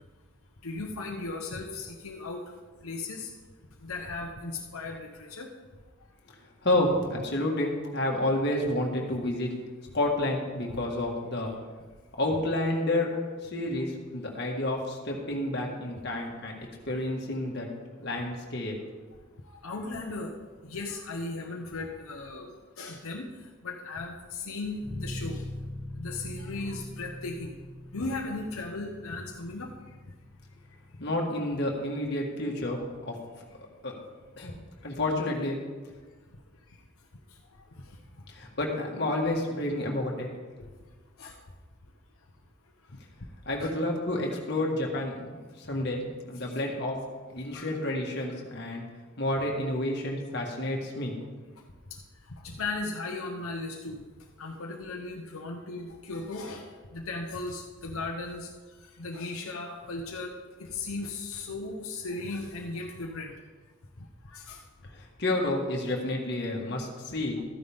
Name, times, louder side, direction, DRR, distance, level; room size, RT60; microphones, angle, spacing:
voice 1, 0.6-2.4 2.8-3.3 3.8-5.5 10.7-10.8 11.4-11.5 19.4-20.3 20.6-22.5 22.8-23.3 23.6-25.4 26.0-27.6 27.9-29.7 39.8-39.9 41.2-41.3 42.9-43.0 43.6-43.7 47.5-47.7 51.9-52.0 52.4-54.0 54.4-58.5 58.8-63.4 64.0-64.6 67.3-67.4, left 3 dB, 90° left, 1 dB, 1.0 m, -37 dB
voice 2, 6.6-9.5 9.9-11.5 12.1-13.1 13.5-17.7 18.0-18.7 31.0-32.8 33.0-33.1 33.6-33.9 34.4-34.5 34.8-35.6 38.3-40.3 43.4-47.0 47.3-48.8 49.2-51.2 65.0-67.4, left 1 dB, 50° left, 0 dB, 1.7 m, -30 dB
Bass guitar, 24.8-34.6, left 1 dB, 10° right, 1.6 m, -43 dB
13.5 x 9.5 x 3.6 m, 1.4 s
head